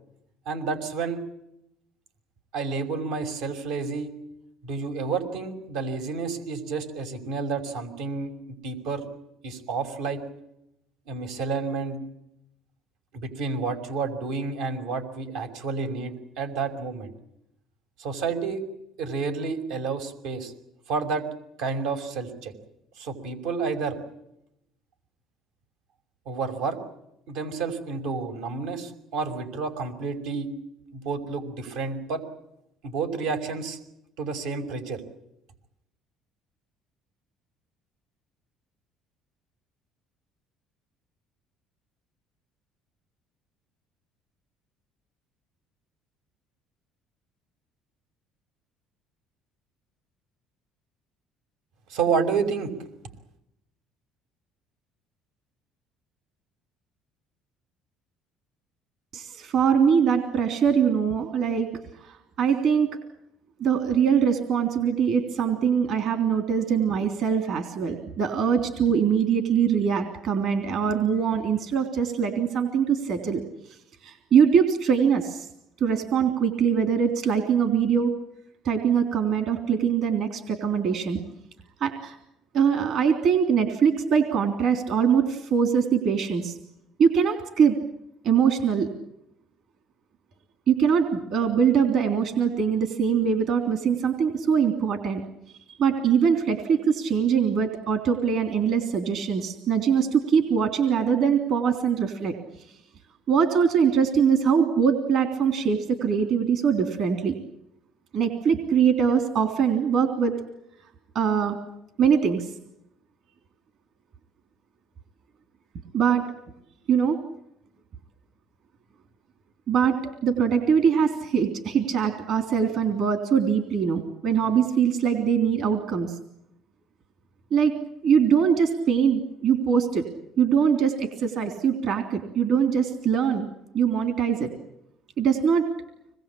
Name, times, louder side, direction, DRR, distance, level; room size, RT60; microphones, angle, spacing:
voice 1, 0.5-1.2 2.5-4.1 4.6-9.1 9.4-10.2 11.1-12.0 13.1-17.1 18.0-18.6 19.0-20.5 20.9-21.3 21.6-22.5 23.0-24.0 26.3-26.8 27.3-30.5 30.9-32.2 32.8-33.8 34.2-35.0 51.9-52.7, right 5 dB, 85° right, 7 dB, 5.7 m, -30 dB
voice 2, 59.1-62.9 63.6-75.5 75.8-78.1 78.6-81.2 81.8-82.2 82.5-86.6 87.0-87.8 88.2-88.9 90.7-95.2 95.7-102.3 103.3-107.3 108.1-110.3 111.1-111.6 112.0-112.5 115.9-116.3 116.9-117.2 119.7-126.2 127.5-127.7 128.0-130.0 130.4-133.5 133.7-134.5 135.2-135.6, right 7 dB, 50° right, 5 dB, 3.3 m, -22 dB
26.5 x 21.5 x 8.6 m, 0.81 s
cardioid pair, 145°, 0 cm